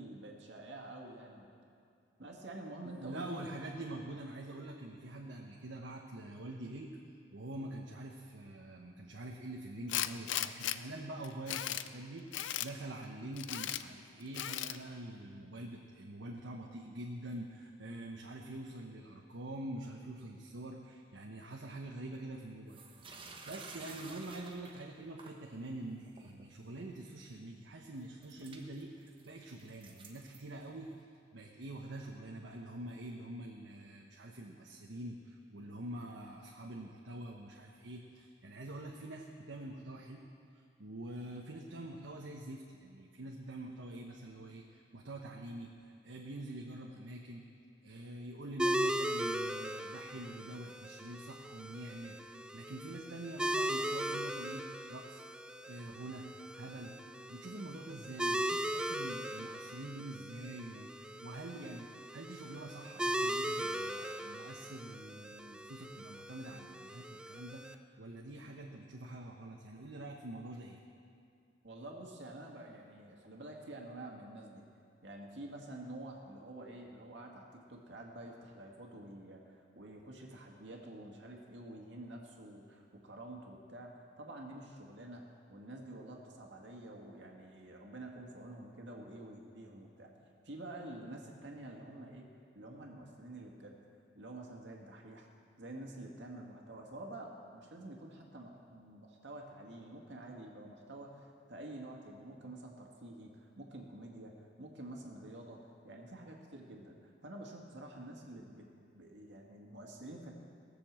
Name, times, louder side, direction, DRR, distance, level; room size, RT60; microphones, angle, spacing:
voice 1, 0.0-1.5 2.2-3.4 71.6-74.6 75.0-85.2 85.5-90.1 90.4-92.3 92.5-93.8 94.1-95.3 95.6-107.0 107.2-110.3, right 1 dB, 70° right, 0 dB, 2.0 m, -48 dB
voice 2, 2.8-6.9 7.3-22.8 23.1-40.2 40.5-47.5 47.8-54.6 54.9-55.3 55.6-56.3 56.5-56.9 57.3-70.8, right 1 dB, 90° right, 0 dB, 1.1 m, -46 dB
Tools, 9.9-10.8 11.2-11.9 12.3-12.7 13.4-13.8 14.3-14.8, left 12 dB, 90° left, 0.5 m, -36 dB
sound 1, 22.7-25.4 25.9-26.6 27.3-27.4 27.9-31.0, right 4 dB, 30° right, 1.0 m, -53 dB
sound 2, 48.6-67.7, equal, 5° right, 0.4 m, -38 dB
19.0 x 6.9 x 7.5 m, 2.4 s
head